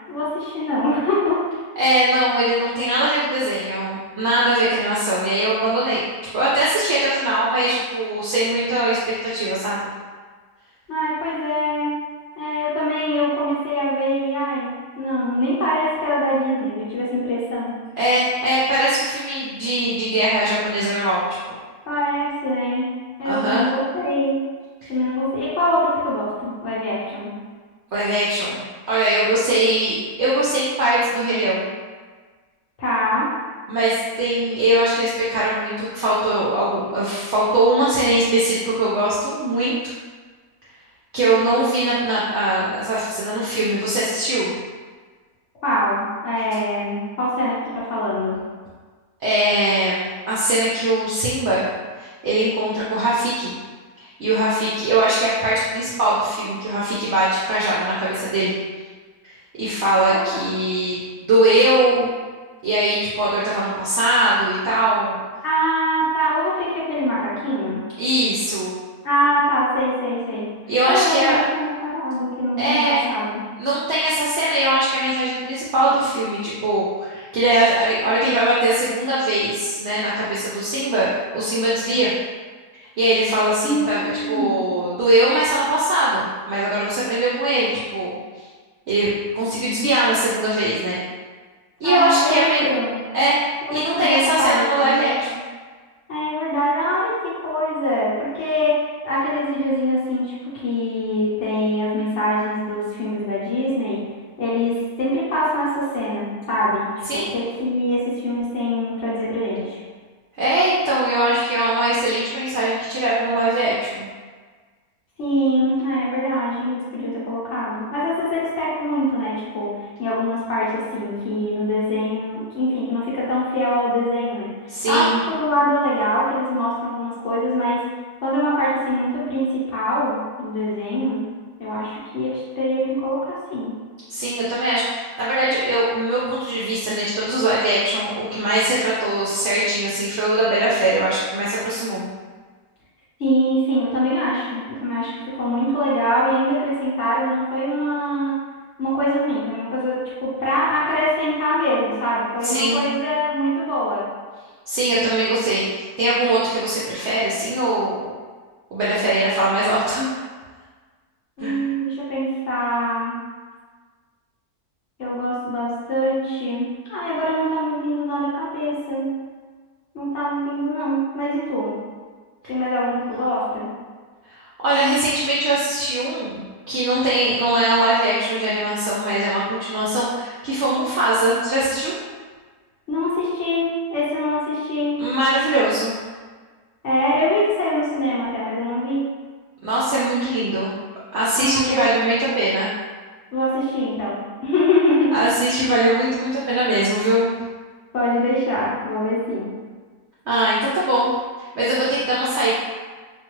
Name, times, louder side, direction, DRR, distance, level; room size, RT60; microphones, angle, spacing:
voice 1, 0.1-1.4 10.9-11.9 12.4-17.7 21.9-22.9 23.2-24.4 24.9-27.3 32.8-33.3 45.6-48.4 60.1-60.4 65.4-67.8 69.0-70.5 70.8-73.4 83.6-84.6 91.8-93.0 93.6-95.0 96.1-104.0 104.4-109.8 115.2-119.7 120.0-124.5 124.9-127.8 128.2-131.2 131.6-133.7 143.2-148.4 148.8-154.0 161.4-163.2 165.0-169.1 169.9-171.7 172.5-173.7 182.9-185.0 186.8-189.0 191.4-191.9 193.3-195.1 197.9-199.5, equal, 60° left, -7 dB, 0.9 m, -23 dB
voice 2, 1.8-6.0 6.3-9.9 18.0-21.5 23.2-23.7 24.8-24.9 27.9-28.6 28.9-31.7 33.7-39.7 41.1-44.5 49.2-51.7 52.0-53.5 54.2-58.5 59.2-59.3 59.6-62.1 62.6-65.2 68.0-68.8 70.7-71.4 72.6-73.1 73.6-82.1 83.0-88.1 88.9-91.0 91.8-92.7 93.1-93.4 93.7-95.4 107.1-107.3 110.4-114.1 124.7-125.2 134.1-142.0 152.4-152.8 154.7-158.0 158.7-160.1 161.4-161.6 174.6-181.9 185.0-185.9 189.6-190.8 191.1-192.7 195.1-197.3 200.3-201.1 201.6-202.5, right 1 dB, 65° right, -8 dB, 0.7 m, -21 dB
2.5 x 2.3 x 2.9 m, 1.4 s
omnidirectional pair, 1.6 m